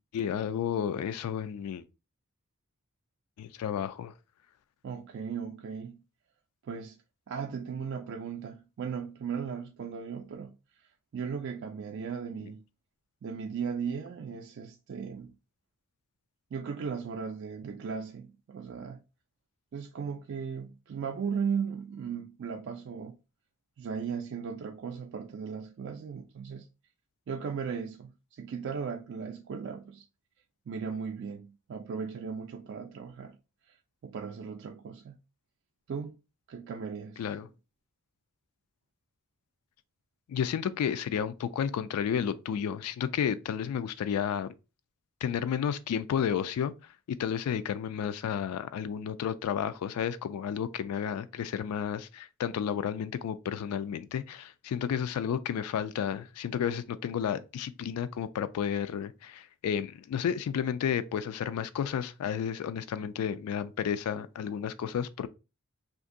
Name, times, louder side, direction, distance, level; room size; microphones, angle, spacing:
voice 1, 0.1-1.8 3.4-4.1 12.4-12.5 37.2-37.5 40.3-44.5 45.2-65.3, left 8 dB, 85° left, 0.3 m, -32 dB
voice 2, 4.8-6.0 6.6-7.0 7.3-10.6 11.1-12.6 13.2-15.3 16.5-19.0 19.7-23.2 23.8-26.7 27.3-30.0 30.7-33.4 33.7-33.8 34.0-35.2 35.9-36.2 36.5-37.3, right 6 dB, 55° right, 0.3 m, -37 dB
2.6 x 2.5 x 3.7 m
head